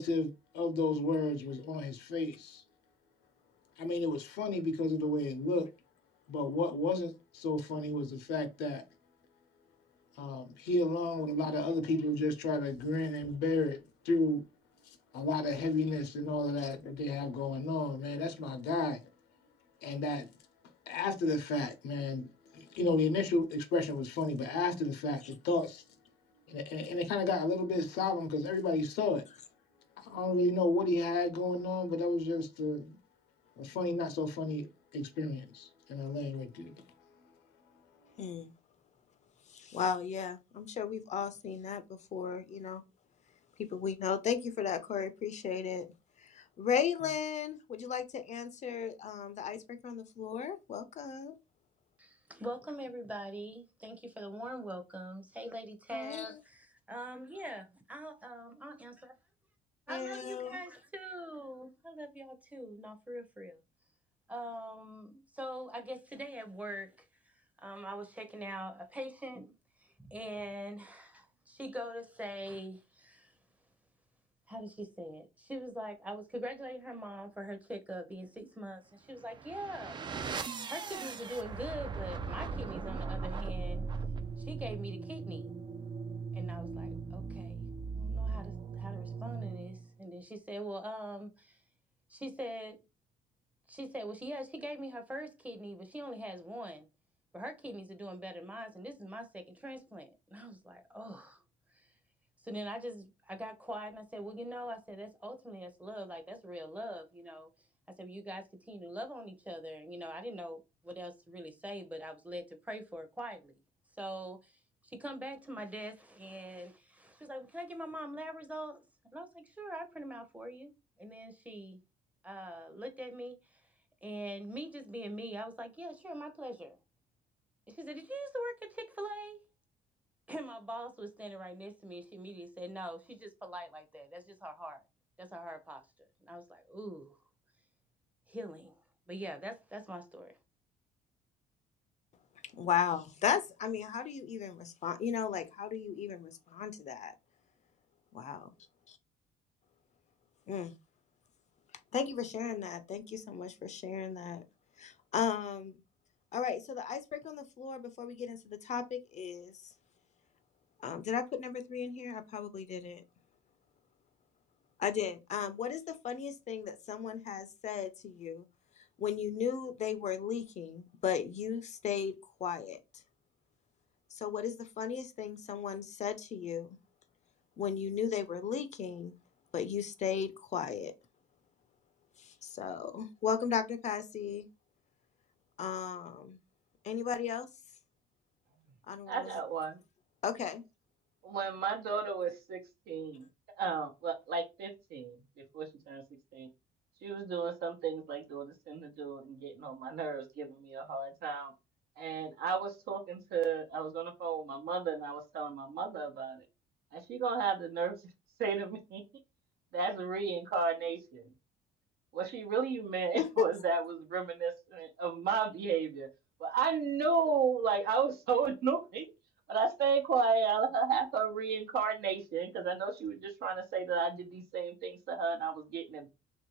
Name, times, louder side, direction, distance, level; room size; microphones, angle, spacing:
voice 1, 0.0-2.6 3.8-5.7 6.3-8.8 10.2-14.4 15.1-19.0 19.8-20.3 20.9-22.3 22.5-25.8 26.5-29.2 30.0-33.0 33.6-36.7, left 2 dB, 80° left, 0.7 m, -32 dB
voice 2, 38.2-38.5 39.5-41.8 42.1-42.8 43.6-45.9 46.2-51.3 55.9-56.4 59.9-60.6 142.6-147.1 148.1-148.5 148.9-149.0 150.5-150.7 151.9-154.4 154.8-155.7 156.3-159.7 160.8-163.0 164.8-168.4 169.0-172.1 172.4-172.8 174.1-176.7 177.6-179.1 179.5-180.9 182.2-184.5 185.6-186.4 186.8-187.5 188.9-189.4 190.2-190.6 213.1-213.5, left 8 dB, 45° left, 0.5 m, -36 dB
voice 3, 52.0-58.9 59.9-63.6 64.3-67.0 67.6-69.5 69.8-73.3 74.5-80.0 80.7-83.9 84.4-85.5 86.3-87.7 87.9-91.6 92.1-92.8 93.7-96.9 97.3-101.4 101.7-101.9 102.4-107.5 108.0-113.5 114.0-114.5 114.8-118.8 119.1-120.7 121.0-121.8 122.2-123.6 124.0-126.8 127.7-129.4 130.3-134.8 135.2-135.9 136.2-137.2 138.3-138.8 139.1-140.4, equal, 10° right, 0.7 m, -43 dB
sound 1, 79.2-89.9, right 5 dB, 25° right, 0.3 m, -39 dB
voice 4, 189.1-189.8 191.2-192.6 192.9-193.3 193.6-195.2 195.5-196.0 196.3-196.5 197.0-201.5 202.0-206.4 206.9-208.0 208.4-209.0 209.7-211.2 212.1-216.1 216.4-219.1 219.5-226.1, right 5 dB, 70° right, 0.8 m, -33 dB
3.1 x 2.6 x 2.9 m
cardioid pair, 110°, 17 cm